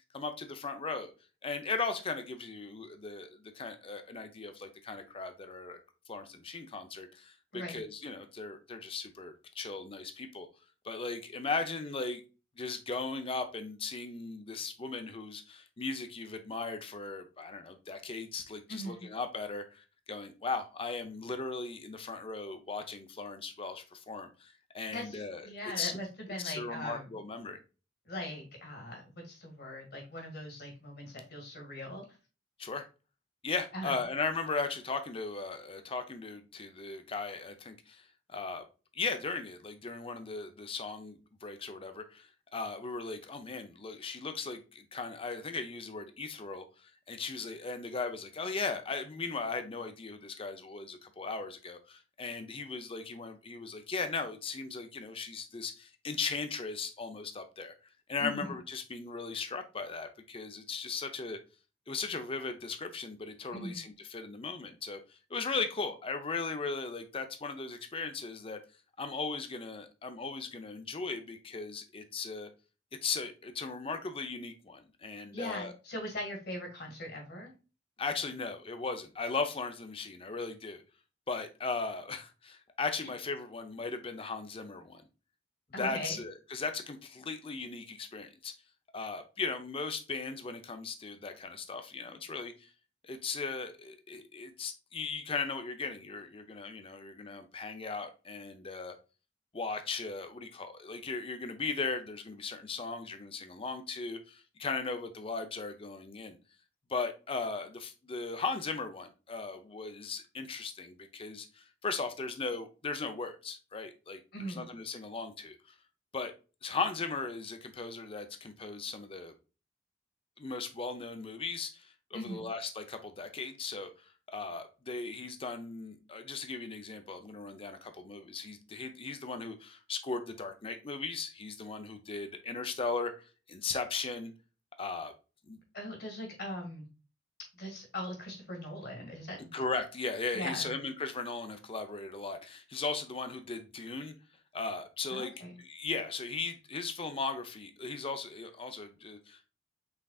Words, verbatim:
come up to the front row. And it also kind of gives you the the kind uh, an idea of like the kind of crowd that are at Florence and the Machine concert Right. because you know they're they're just super chill, nice people. But like imagine like just going up and seeing this woman whose music you've admired for I don't know decades, like just Mhm. looking up at her, going, "Wow, I am literally in the front row watching Florence Welch perform," and That's uh, yeah, that it's must have been it's a like, remarkable um, memory. like, uh, what's the word? Like, one of those, like, moments that feels surreal. Sure. Yeah, uh, Um and I remember actually talking to uh, uh, talking to to the guy. I think, uh, yeah, during it, like during one of the the song breaks or whatever, uh, we were like, "Oh man, look, she looks like kind of." I think I used the word ethereal, and she was like, and the guy was like, "Oh yeah." I meanwhile, I had no idea who this guy was a couple hours ago, and he was like, he went, he was like, "Yeah, no, it seems like you know she's this enchantress almost up there," and I remember Mhm, just being really struck by that because it's just such a it was such a vivid description, but it totally mhm. seemed to fit in the moment. So it was really cool. I really, really like that's one of those experiences that I'm always gonna I'm always gonna enjoy because it's a it's a it's a remarkably unique one. And Yeah, uh so was that your favorite concert ever? actually no, it wasn't. I love Florence and the Machine, I really do. But uh actually my favorite one might have been the Hans Zimmer one. That's Okay. because that's a completely unique experience. Uh, you know, most bands when it comes to that kind of stuff, you know, it's really it's uh i i- it's you, you kind of know what you're getting. You're you're gonna, you know, you're gonna hang out and uh watch uh what do you call it? Like you're you're gonna be there, there's gonna be certain songs you're gonna sing along to. You kind of know what the vibes are going in. But uh the f- the Hans Zimmer one uh was interesting because first off there's no there's no words, right? Like there's Mhm. nothing to sing along to. But Hans Zimmer is a composer that's composed some of the most well-known movies over the Mhm. last like couple decades. So uh, they he's done uh, just to give you an example. I'm going to run down a couple movies. He's he, he's the one who scored the Dark Knight movies. He's the one who did Interstellar, Inception. Uh, Oh, does, like, um that's all like Christopher Nolan. Is that Correct. Yeah, yeah. He's yeah. so him and Christopher Nolan have collaborated a lot. He's also the one who did Dune. Uh, so Oh, like okay. yeah, so he his filmography. He's also also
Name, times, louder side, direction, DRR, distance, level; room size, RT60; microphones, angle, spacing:
voice 1, 0.1-1.1 1.4-5.8 6.1-10.5 10.8-12.2 12.6-25.9 26.4-27.6 32.6-32.9 33.4-38.6 38.9-57.7 58.1-61.4 61.9-68.6 69.0-72.5 72.9-75.8 78.0-80.8 81.3-85.0 85.8-88.5 88.9-92.7 93.0-98.9 99.5-106.4 106.9-115.6 116.1-116.3 116.6-119.3 120.4-134.3 134.8-135.1 135.5-135.6 139.5-144.1 144.5-145.3 145.6-149.5, left 4 dB, 30° left, 8 dB, 0.6 m, -37 dB
voice 2, 18.7-19.1 24.9-25.2 25.5-27.1 28.1-32.0 33.7-33.9 58.2-58.5 63.5-63.8 75.3-77.5 85.7-86.2 114.3-114.6 122.1-122.4 135.7-136.9 137.5-139.5 140.3-140.7 145.1-145.6, left 1 dB, 60° left, 1 dB, 2.0 m, -40 dB
5.7 x 3.8 x 2.3 m, 0.32 s
head